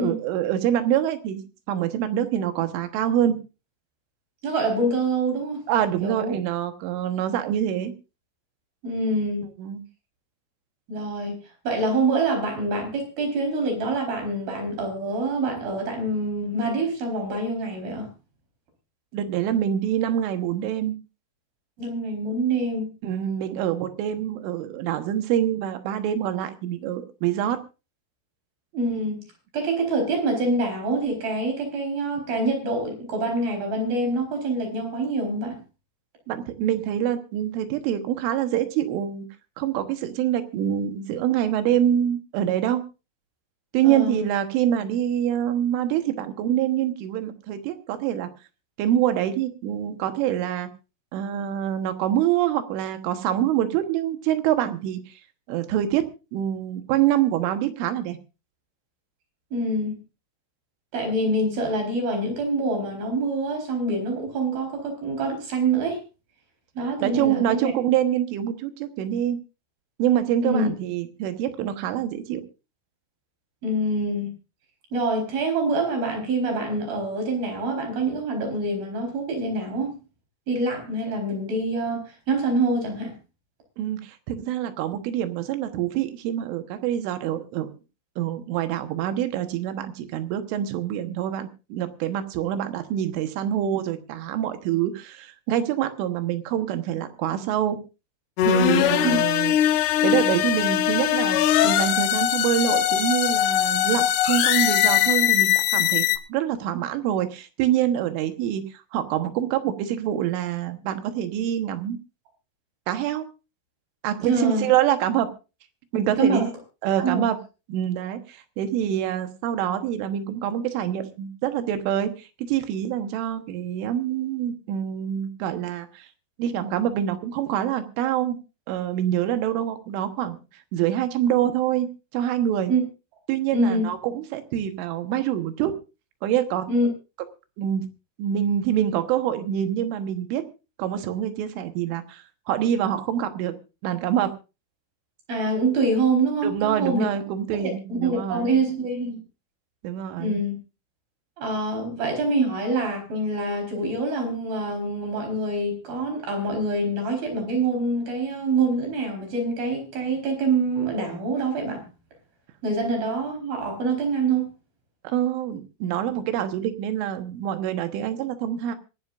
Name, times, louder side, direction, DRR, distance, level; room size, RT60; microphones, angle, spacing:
voice 1, 0.0-3.4 5.7-7.9 9.6-9.8 19.1-21.0 23.0-27.6 36.3-39.3 39.6-42.8 43.7-48.3 48.8-50.7 51.1-55.0 55.5-56.0 56.3-58.2 66.9-69.4 70.0-72.4 83.8-87.7 88.2-97.8 98.4-99.6 100.0-101.4 101.6-108.6 108.9-112.0 112.9-113.3 114.0-115.3 115.9-116.5 116.8-117.4 117.7-122.1 122.4-126.1 126.4-128.4 128.7-130.4 130.7-131.9 132.1-132.7 133.3-135.7 136.2-136.7 137.6-137.9 138.2-140.4 140.8-143.6 143.8-144.3 146.4-148.5 149.8-150.4 165.0-168.8, right 11 dB, 80° right, 8 dB, 3.7 m, -25 dB
voice 2, 4.4-5.6 6.0-6.4 8.8-9.5 10.9-11.4 11.6-18.1 21.8-22.9 28.7-29.3 29.5-35.6 43.8-44.3 59.5-60.0 60.9-66.0 66.8-67.7 70.4-70.7 73.6-74.3 74.9-80.0 80.5-83.1 99.0-99.2 114.2-114.7 116.2-116.5 117.0-117.3 132.7-132.8 133.5-133.9 136.7-136.9 145.3-147.1 147.6-149.2 150.2-150.6 151.4-161.8 162.6-164.5, right 2 dB, 50° right, 3 dB, 5.8 m, -25 dB
sound 1, 98.4-106.2, left 12 dB, 75° left, 2.5 m, -21 dB
24.5 x 11.0 x 2.5 m, 0.31 s
omnidirectional pair, 5.6 m